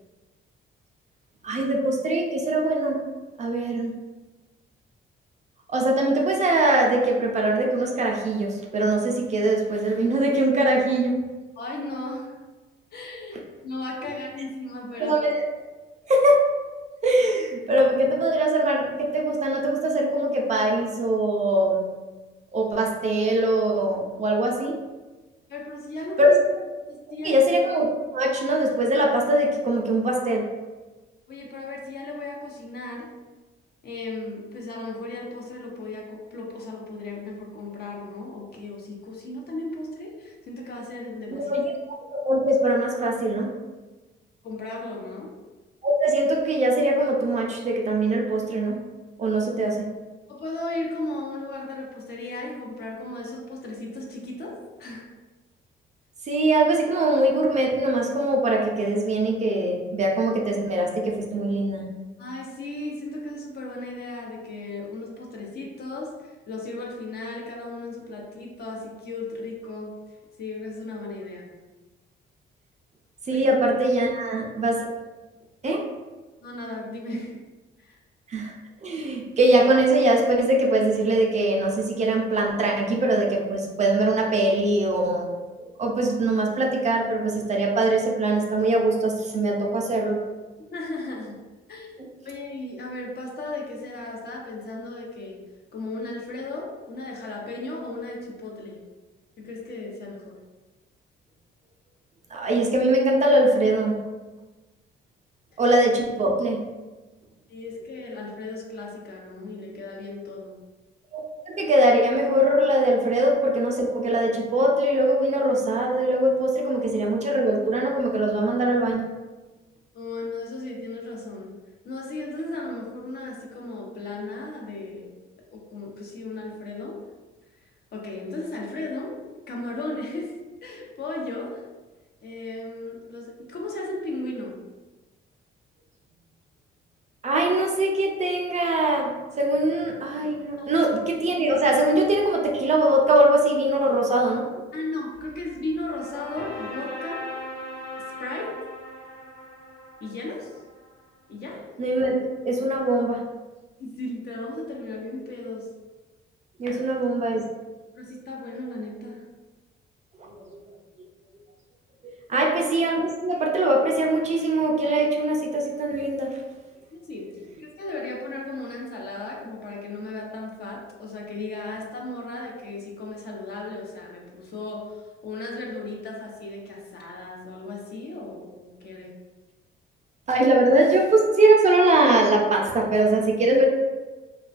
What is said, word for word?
Ay, de postre, ¿qué será bueno? A ver. O sea, también te puedes, ah, de que preparar de que unos carajillos, pero no sé si quede después del vino de que un carajillo. Ay, no. Me voy a cagar encima, pero Pero, ¿qué te podrías armar? ¿Qué te gusta? ¿No te gusta hacer como que pies o o pastel o o algo así? Pero, pues, si ya no Pero sí, ya sería como too much, ¿no? Después de la pasta de que como que un pastel. Oye, pero a ver, si ya le voy a cocinar, em, pues a lo mejor ya el postre lo podía, co- lo, o sea, lo podría mejor comprar, ¿no? O qué, o si cocino también postre, siento que va a ser demasiado Oye, pues para más fácil, ¿no? comprarlo, ¿no? O sea, siento que ya sería como too much de que también el postre, ¿no? ¿O no se te hace? O puedo ir como a un lugar de repostería y comprar como esos postrecitos chiquitos. Sí, algo así como muy gourmet, nomás como para que quedes bien y que vea como que te esmeraste y que fuiste muy linda. Ay, sí, siento que es súper buena idea de que unos postrecitos los sirvo al final, cada uno en su platito, así cute, rico. Sí, es una buena idea. Sí, Oye, aparte ya vas, ¿eh? no, nada, dime. Que ya con eso ya después de que puedes decirle de que no sé si quieran plan tranqui, pero de que pues pueden ver una peli o, o pues nomás platicar, pero pues estaría padre ese plan, está muy a gusto, hasta se me antoja hacerlo. Oye, y a ver, pasta de qué será. Estaba pensando de que como un Alfredo, una de jalapeño o una de chipotle. ¿Qué crees que sea mejor? Ay, es que a mí me encanta el Alfredo o la de Chipotle. Y es que el Alfredo es clásica, ¿no? Y le queda bien todo. Creo que quedaría mejor la de Alfredo porque no sé, porque la de Chipotle y luego vino rosado y luego el postre como que sería mucha revoltura, ¿no? Como que los va a mandar al baño. Oh, no, eso sí, tienes razón. No, sí, entonces a lo mejor una así como plana de, o como, pues sí, un Alfredo. Ok, entonces Alfredo, camarones, pollo, em, los- ¿cómo se hace el pingüino? Ay, no sé qué tenga. Según. Ay, no. No, ¿qué tiene? O sea, según yo tiene como tequila o vodka o algo así, vino rosado, ¿no? Ah, no, creo que es vino rosado, vodka, Sprite y hielos. ¿Y ya? No, es una bomba. Sí, te vamos a terminar bien pedos. Es una bomba eso. Pero sí está bueno, la neta. Ay, pues sí, algo así. Aparte lo va a apreciar muchísimo. ¿Quién le ha hecho una cita así tan linda? Sí. ¿Crees que debería poner como una ensalada, como para que no me vea tan fat? O sea, que diga, ah, esta morra de que sí come saludable, o sea, me puso unas verduritas así de que asadas o algo así, o, o qué. Ay, la verdad, yo pues sí era solo la, la pasta, pero o sea, si quieres ver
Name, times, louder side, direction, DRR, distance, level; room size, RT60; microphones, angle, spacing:
voice 1, 1.4-3.0 3.4-4.0 5.7-11.2 15.0-15.4 16.1-16.5 17.0-21.8 22.5-24.7 26.2-26.3 27.2-30.5 41.3-41.6 42.1-43.5 45.8-48.8 49.2-49.9 56.3-61.9 73.3-74.9 75.6-75.8 78.3-78.5 78.8-85.3 85.8-90.2 102.3-104.0 105.6-106.6 111.1-119.1 137.2-144.6 151.8-152.2 152.4-153.2 156.6-157.4 160.2-160.6 162.3-166.3 180.3-183.7, right 1 dB, 35° right, 0 dB, 0.4 m, -22 dB
voice 2, 11.6-12.3 12.9-15.2 25.5-26.4 26.9-27.4 31.3-33.1 33.8-41.5 44.4-45.3 50.3-55.1 62.2-69.9 70.4-71.5 73.3-73.5 76.4-77.3 77.8-78.0 90.7-91.4 91.7-91.9 92.2-95.4 95.7-98.8 99.4-100.4 107.5-110.6 119.9-121.5 121.8-125.1 125.5-127.0 127.9-129.2 129.5-130.3 130.6-131.6 132.2-134.6 140.6-140.7 144.7-147.3 148.0-148.6 150.0-150.5 151.3-151.6 153.8-155.7 156.6-156.8 157.9-159.2 162.3-162.5 166.9-179.1, left 2 dB, 55° left, -1 dB, 0.6 m, -35 dB
sound 1, 145.1-151.1, left 1 dB, 90° left, 1.1 m, -39 dB
2.3 x 2.3 x 2.4 m, 1.2 s
cardioid pair, 90°, 20 cm